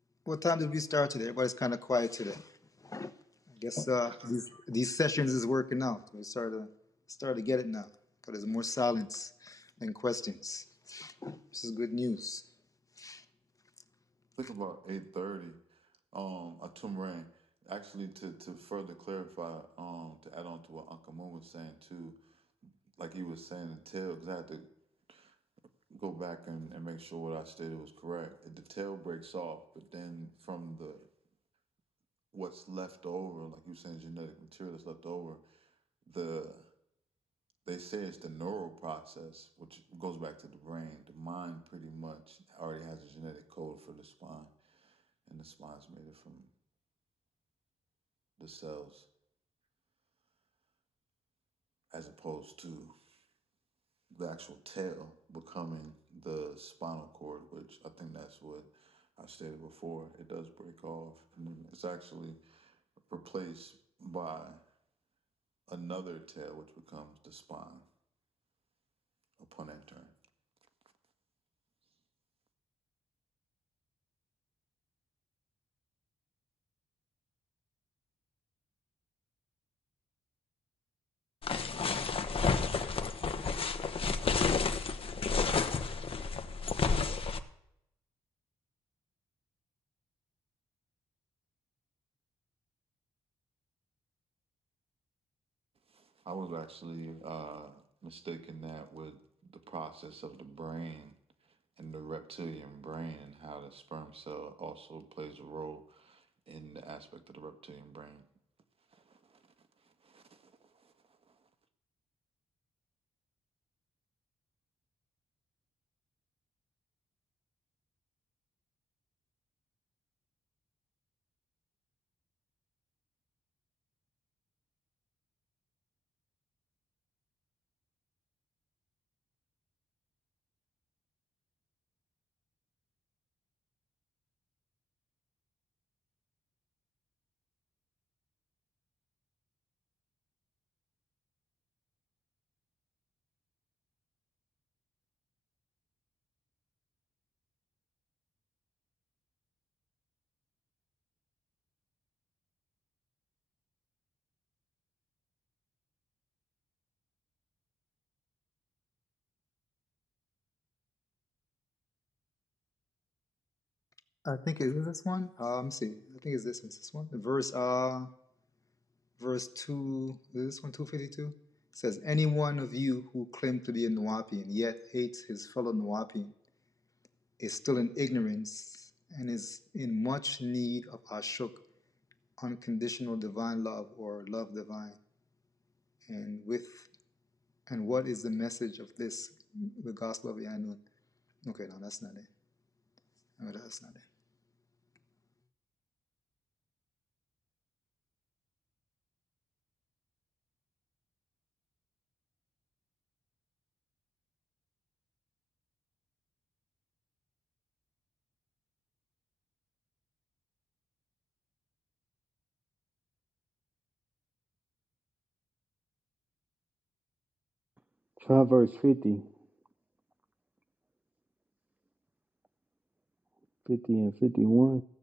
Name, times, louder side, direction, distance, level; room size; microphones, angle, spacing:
voice 1, 0.3-2.5 2.8-3.1 3.6-6.7 7.2-7.9 8.3-12.4 13.0-13.2 164.2-168.1 169.2-171.3 171.8-176.3 177.4-181.5 182.4-185.0 186.1-186.8 187.7-189.3 189.5-190.8 191.4-192.3 193.4-193.9, left 3 dB, 30° left, 1.1 m, -34 dB
voice 2, 14.4-22.7 23.0-24.7 25.1-25.4 25.9-31.1 32.3-35.7 36.1-36.7 37.7-45.0 45.3-46.5 48.4-49.1 51.9-53.2 54.1-62.8 63.1-64.6 65.7-67.8 69.5-70.1 95.9-101.2 101.8-108.3 108.9-109.4 109.8-111.4, right 4 dB, 55° right, 1.6 m, -44 dB
sound 1, 81.4-87.4, left 5 dB, 50° left, 1.2 m, -31 dB
voice 3, 218.2-219.2 223.7-224.8, right 2 dB, 15° right, 0.5 m, -25 dB
16.0 x 6.6 x 8.2 m
supercardioid pair, 45°, 12 cm